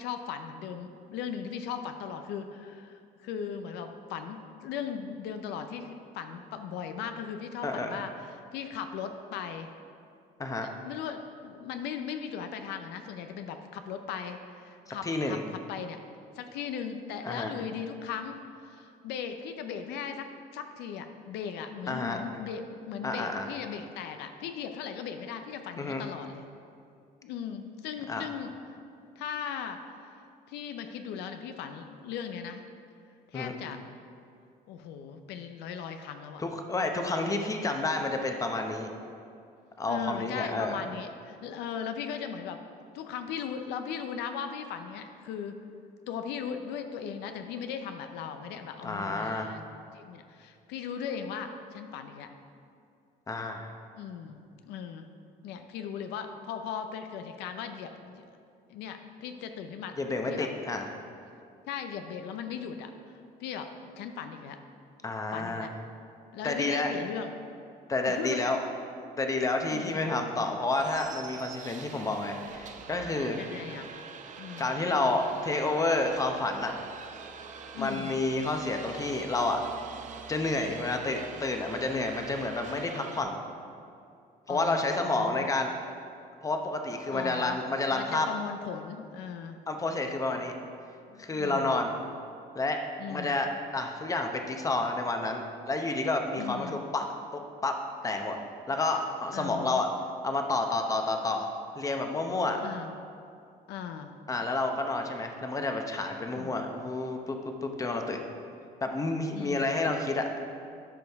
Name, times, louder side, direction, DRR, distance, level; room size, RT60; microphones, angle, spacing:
voice 1, 0.0-9.7 10.6-16.0 16.4-26.4 27.2-28.5 29.2-30.2 30.5-32.6 33.3-33.8 34.7-36.4 37.2-37.4 39.9-42.6 42.9-45.6 46.1-49.6 49.9-52.3 53.9-55.1 55.4-58.3 58.7-60.5 60.7-60.9 61.7-64.6 65.3-65.7 66.3-67.3 68.0-68.4 69.7-70.1 71.9-72.2 73.3-73.9 74.4-74.7 77.7-78.2 84.5-85.5 86.9-87.6 87.9-89.6 91.1-91.8 93.0-93.4 96.3-96.8 99.3-99.9 102.6-102.9 103.7-104.1 106.3-106.6 109.3-109.7, left 7 dB, 85° left, 7 dB, 0.6 m, -38 dB
voice 2, 7.6-8.0 10.4-10.7 14.9-15.4 17.2-17.5 21.9-22.2 23.0-23.5 25.8-26.0 28.1-28.2 33.3-33.5 36.4-38.9 39.8-40.8 48.8-49.5 53.3-53.7 60.0-60.9 65.0-65.7 66.4-66.9 67.9-68.6 69.2-73.4 74.6-76.7 77.8-79.6 80.3-83.4 84.5-85.7 86.4-88.3 89.7-90.5 91.2-91.9 92.5-92.8 93.1-93.5 93.7-97.0 97.3-97.7 98.0-98.4 98.7-99.9 100.2-101.5 101.8-102.6 104.3-108.3 108.8-110.4, left 2 dB, 20° left, 4 dB, 0.8 m, -30 dB
sound 1, 70.7-83.2, right 6 dB, 45° right, 0.6 m, -45 dB
12.5 x 5.2 x 3.5 m, 2.5 s
cardioid pair, 110°, 17 cm